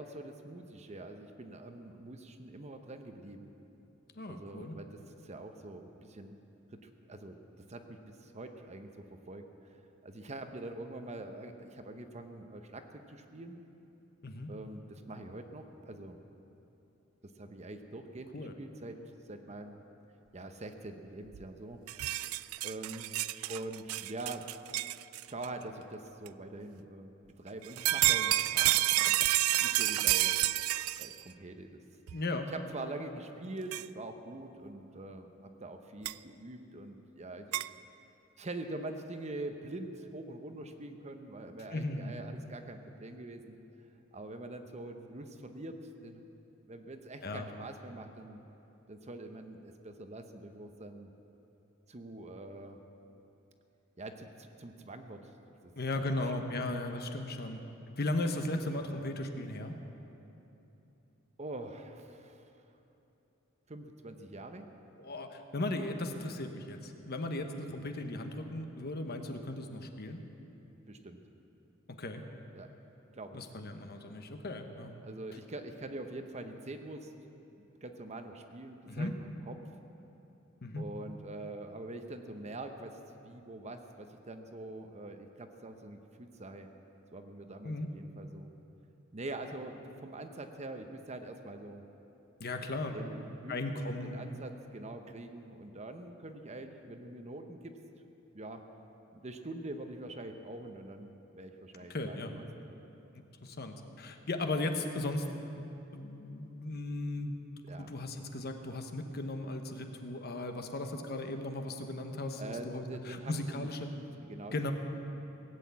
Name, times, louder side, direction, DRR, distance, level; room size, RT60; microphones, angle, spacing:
voice 1, 0.0-3.5 4.2-6.4 6.7-7.4 7.7-9.5 10.0-13.6 14.5-16.2 17.2-19.0 19.3-19.8 20.3-21.8 22.6-23.1 23.5-24.5 25.2-27.1 27.4-28.7 29.2-30.3 31.0-31.8 32.5-37.5 38.4-43.6 44.1-46.2 46.7-48.4 48.9-51.1 51.9-52.8 54.0-55.3 55.6-56.5 61.4-62.5 63.7-64.7 69.0-69.2 70.9-71.2 72.5-72.7 73.1-73.4 75.0-77.1 77.8-79.6 80.8-86.7 87.1-88.5 89.1-91.8 92.9-97.8 98.3-98.6 99.1-102.8 107.6-107.9 112.4-113.7 113.9-114.6, right 2 dB, 35° right, 6 dB, 0.8 m, -44 dB
voice 2, 4.2-4.8 14.2-14.5 18.3-18.5 32.1-32.5 41.7-42.2 47.2-47.5 55.8-57.6 58.0-59.8 65.0-70.2 72.0-72.2 73.3-74.9 78.9-79.1 80.6-80.8 87.6-87.9 92.4-93.0 93.5-94.3 101.9-102.3 103.4-105.3 105.9-107.3 107.8-113.9 114.5-114.7, left 2 dB, 50° left, 5 dB, 1.1 m, -36 dB
sound 1, 21.3-21.4 21.7-25.5 26.3-26.4 27.6-31.2 32.1-32.2 33.7-33.9 36.1-36.2 37.5-37.7, right 16 dB, 90° right, 0.3 m, -29 dB
18.0 x 8.3 x 8.3 m, 2.9 s
head